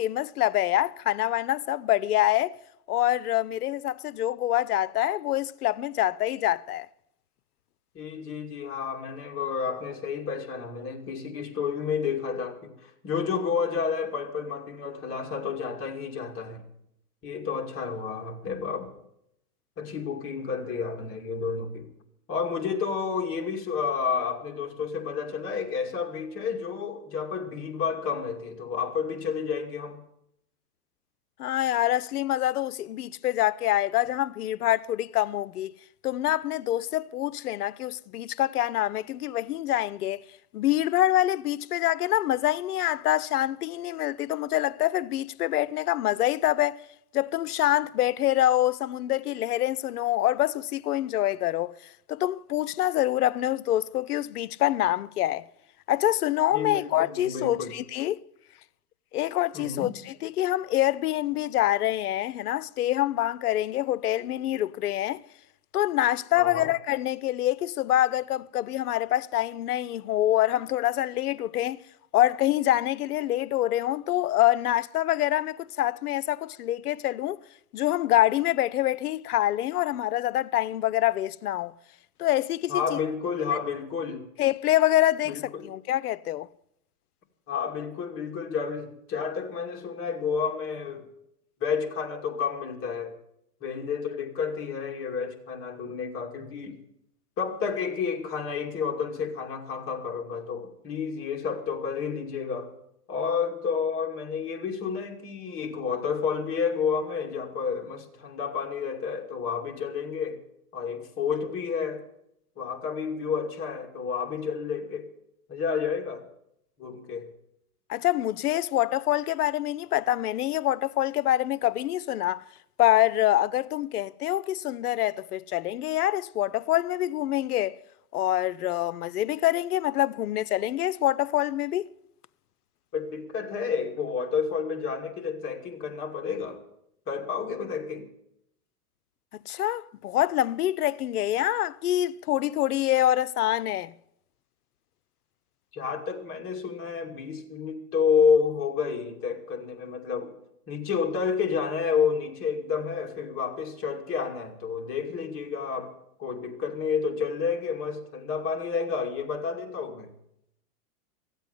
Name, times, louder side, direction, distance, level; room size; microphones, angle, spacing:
voice 1, 0.0-2.5 2.9-6.9 31.4-35.7 36.0-40.2 40.5-46.8 47.1-51.7 52.1-55.4 55.9-58.2 59.1-65.2 65.7-71.8 72.1-77.4 77.7-81.7 82.2-83.0 84.4-86.5 117.9-122.4 122.8-127.8 128.1-131.8 139.5-143.9, left 14 dB, 75° left, 0.7 m, -25 dB
voice 2, 7.9-16.6 17.2-18.9 19.8-21.9 22.3-30.0 56.5-57.7 59.5-59.9 66.3-66.7 82.7-84.3 85.2-85.7 87.5-91.1 91.6-93.1 93.6-96.8 97.4-102.7 103.1-110.4 110.7-112.1 112.6-115.1 115.5-116.3 116.8-117.3 132.9-136.6 137.1-138.1 145.7-150.3 150.7-155.9 156.2-160.1, left 6 dB, 30° left, 2.5 m, -30 dB
15.5 x 8.2 x 9.7 m
hypercardioid pair, 140°, 45 cm